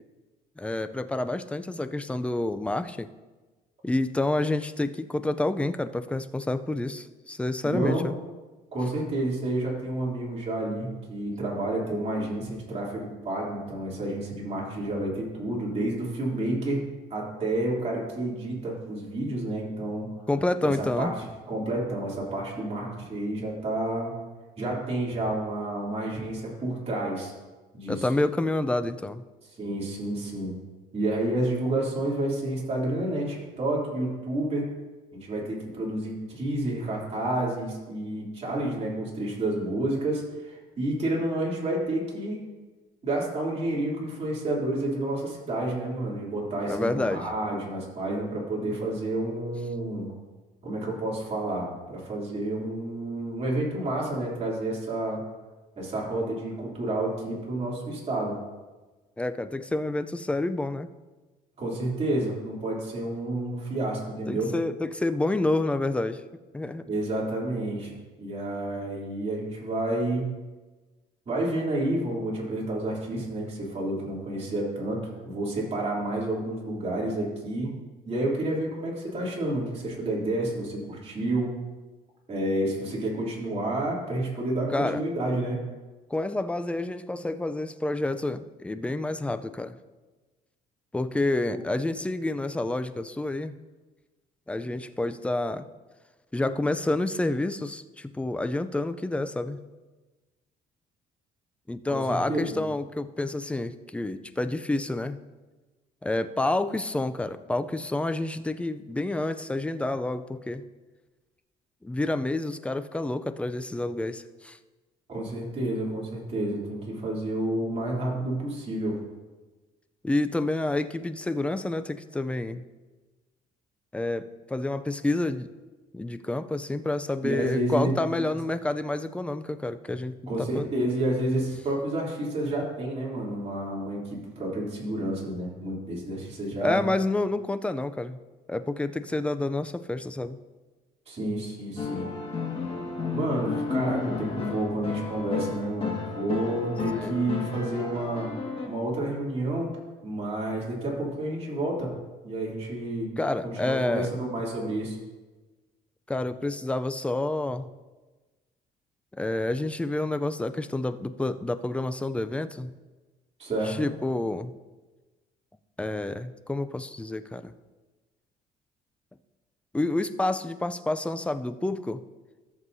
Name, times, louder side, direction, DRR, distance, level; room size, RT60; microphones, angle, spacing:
voice 1, 0.6-3.1 3.8-8.1 20.3-21.1 27.9-29.2 46.7-47.2 59.2-60.9 64.3-66.2 66.5-66.8 84.7-85.0 86.1-89.8 90.9-93.5 94.5-95.7 96.3-99.6 101.7-105.2 106.0-110.6 111.8-114.6 120.0-122.6 123.9-125.5 125.9-130.7 136.6-138.2 138.5-140.4 147.0-147.1 153.2-154.1 154.4-154.5 156.1-157.7 159.1-162.7 163.6-164.5 165.8-167.5 169.7-172.0, left 2 dB, 5° left, 11 dB, 0.4 m, -29 dB
voice 2, 7.6-8.0 8.7-16.8 17.1-20.1 20.8-21.1 21.5-24.1 24.6-27.3 27.7-28.0 29.6-30.5 30.9-34.7 35.1-42.4 43.0-50.1 50.6-55.2 55.8-58.3 61.6-64.5 66.9-70.3 71.3-77.7 78.1-81.5 82.3-85.6 101.9-102.6 115.1-119.0 127.2-127.9 128.1-128.2 130.3-136.8 141.1-142.1 143.1-148.3 148.6-149.7 150.0-151.9 152.2-153.1 153.4-155.0 163.4-163.9, right 1 dB, 35° right, -4 dB, 3.1 m, -30 dB
sound 1, 141.8-148.7, left 5 dB, 35° left, 1.8 m, -32 dB
14.0 x 7.2 x 2.7 m, 1.2 s
cardioid pair, 110°, 17 cm